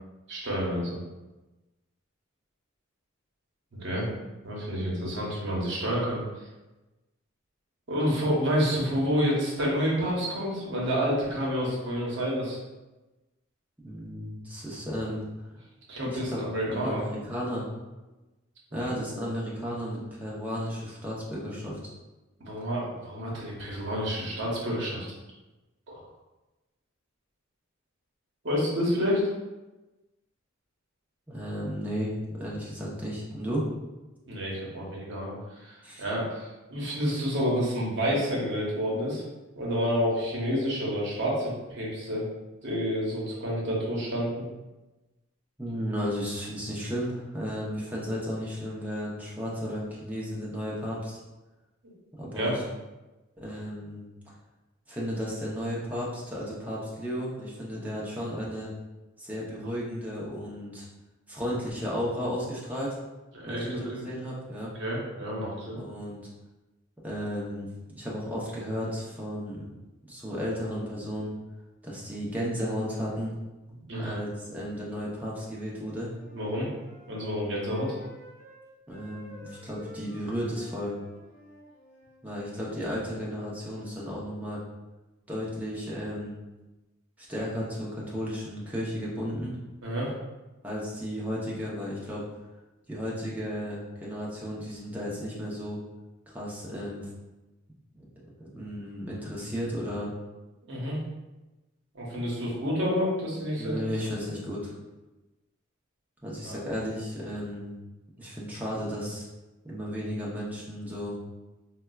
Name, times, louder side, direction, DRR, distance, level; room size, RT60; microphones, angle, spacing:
voice 1, 0.3-1.0 3.7-4.1 4.4-6.2 7.9-12.6 15.9-17.0 18.7-18.9 22.4-25.1 25.9-26.0 28.4-29.3 34.3-39.2 39.5-42.2 42.6-44.5 52.4-52.5 63.3-64.0 64.8-65.8 73.9-74.2 76.3-76.7 77.1-78.0 89.8-90.1 100.7-101.0 101.9-103.8 106.4-106.6, equal, 60° right, -4 dB, 0.9 m, -29 dB
voice 2, 13.8-15.2 16.0-17.7 18.7-21.8 31.3-33.7 35.8-36.1 45.6-51.2 52.2-52.6 53.4-54.1 54.9-58.7 59.2-60.9 61.3-63.0 63.5-64.7 65.7-66.2 67.0-67.7 67.9-69.7 70.1-71.3 71.8-73.3 74.0-76.1 78.9-81.0 82.2-84.6 85.3-86.4 87.2-89.6 90.6-92.2 92.9-95.8 96.3-97.1 97.9-100.1 103.6-104.7 106.2-107.7 108.2-109.3 109.6-111.2, equal, 10° right, -6 dB, 0.6 m, -34 dB
Wind instrument woodwind instrument, 75.8-78.6 78.9-82.2, left 1 dB, 50° left, 1.2 m, -50 dB
4.1 x 2.3 x 2.3 m, 1.1 s
head